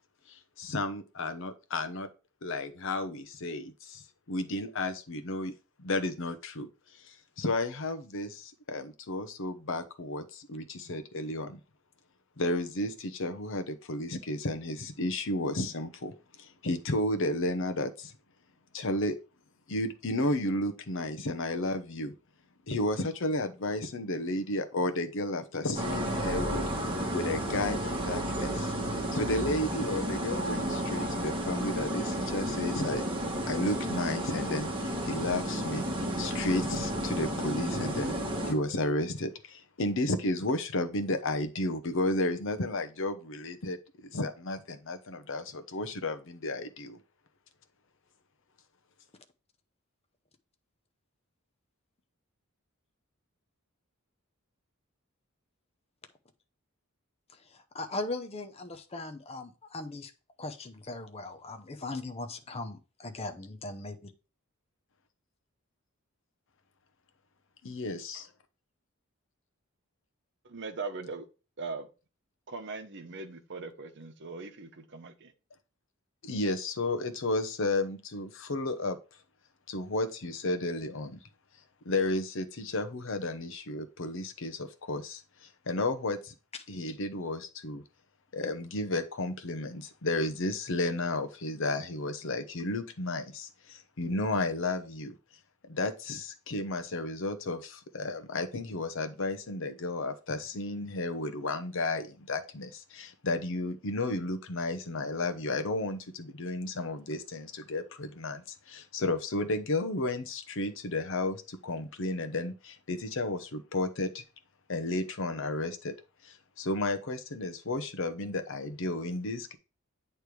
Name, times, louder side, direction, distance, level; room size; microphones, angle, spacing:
voice 1, 0.3-2.1 2.4-5.5 5.8-6.7 7.0-11.6 12.4-18.1 18.7-19.2 19.7-22.1 22.7-26.6 27.1-28.7 29.1-33.0 33.5-38.2 38.5-47.0 67.6-68.3 76.2-79.0 79.7-81.2 81.8-85.2 85.7-86.3 86.7-87.8 88.3-95.1 95.7-114.2 114.7-115.9 116.2-119.5, left 2 dB, 60° left, 0.8 m, -33 dB
sound 1, 25.7-38.5, right 1 dB, 25° right, 1.3 m, -32 dB
voice 2, 57.7-60.1 60.4-64.1, left 2 dB, 30° left, 0.7 m, -39 dB
voice 3, 70.4-71.2 71.6-71.9 72.5-75.3, right 4 dB, 55° right, 0.9 m, -40 dB
8.6 x 3.3 x 4.6 m
head